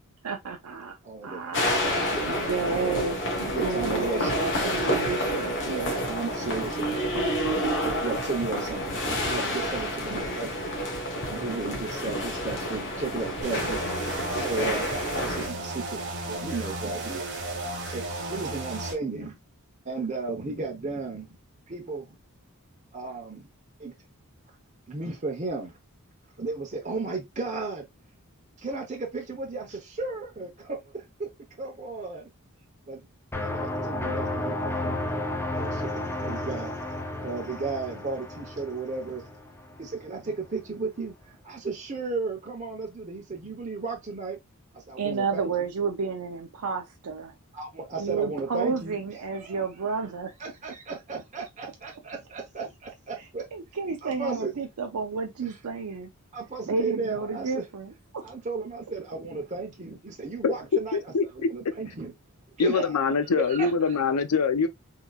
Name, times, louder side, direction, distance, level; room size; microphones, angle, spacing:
voice 1, 0.2-1.0 1.2-3.2 3.6-6.0 45.0-47.3 48.0-50.3 53.5-56.1 56.7-57.9 62.7-62.8, right 5 dB, 75° right, 0.5 m, -31 dB
voice 2, 1.0-1.8 2.1-2.3 2.7-2.9 3.4-4.8 6.0-7.2 7.8-10.5 11.3-13.8 14.4-14.9 15.2-16.0 16.3-17.3 17.9-19.4 19.8-21.3 21.7-22.1 22.9-23.5 23.8-23.9 24.9-25.7 26.4-27.9 28.6-31.3 31.6-32.3 32.9-33.1 33.4-35.0 35.5-36.7 37.2-39.3 39.8-44.4 44.7-45.5 47.5-49.0 49.3-49.6 50.4-53.4 54.0-54.5 56.3-57.6 58.2-62.1 62.6-63.7, right 3 dB, 35° right, 1.0 m, -34 dB
sound 1, 1.5-15.5, equal, 55° left, 1.2 m, -29 dB
sound 2, 13.4-18.9, right 1 dB, 55° right, 1.2 m, -34 dB
sound 3, 33.3-40.0, left 1 dB, 10° left, 0.5 m, -32 dB
voice 3, 60.9-61.5 62.6-64.7, left 5 dB, 85° left, 0.5 m, -24 dB
3.7 x 2.9 x 2.4 m
head